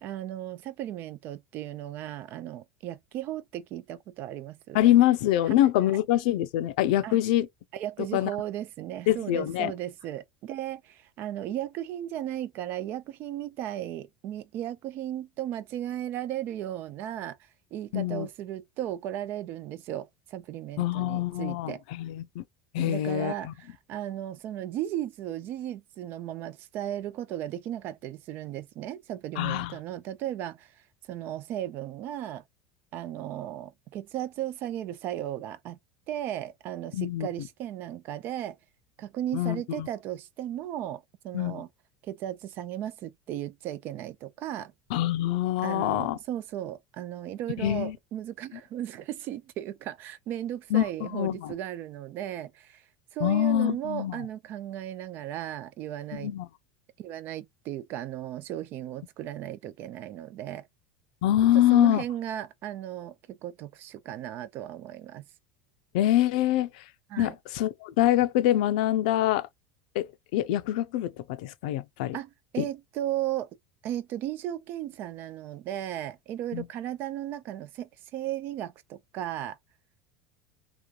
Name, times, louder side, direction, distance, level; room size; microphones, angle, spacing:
voice 1, 0.0-4.8 7.0-7.2 7.7-17.4 17.7-21.8 22.8-30.7 31.1-32.4 32.9-35.8 36.1-38.6 39.0-41.7 42.0-44.7 45.6-52.8 53.1-56.3 57.0-60.7 61.5-65.3 67.1-67.4 72.1-73.5 73.8-79.6, right 12 dB, 50° right, 0.4 m, -35 dB
voice 2, 4.7-7.5 8.1-8.3 9.1-9.7 17.9-18.3 20.8-22.4 22.7-23.5 29.4-29.8 36.9-37.3 39.3-39.9 41.3-41.6 44.9-46.2 47.6-48.0 50.7-51.5 53.2-54.2 56.1-56.5 61.2-62.0 65.9-66.8 67.2-69.5 69.9-72.2 76.5-76.6, left 13 dB, 75° left, 0.5 m, -25 dB
2.9 x 2.4 x 2.4 m
supercardioid pair, 120°, 5 cm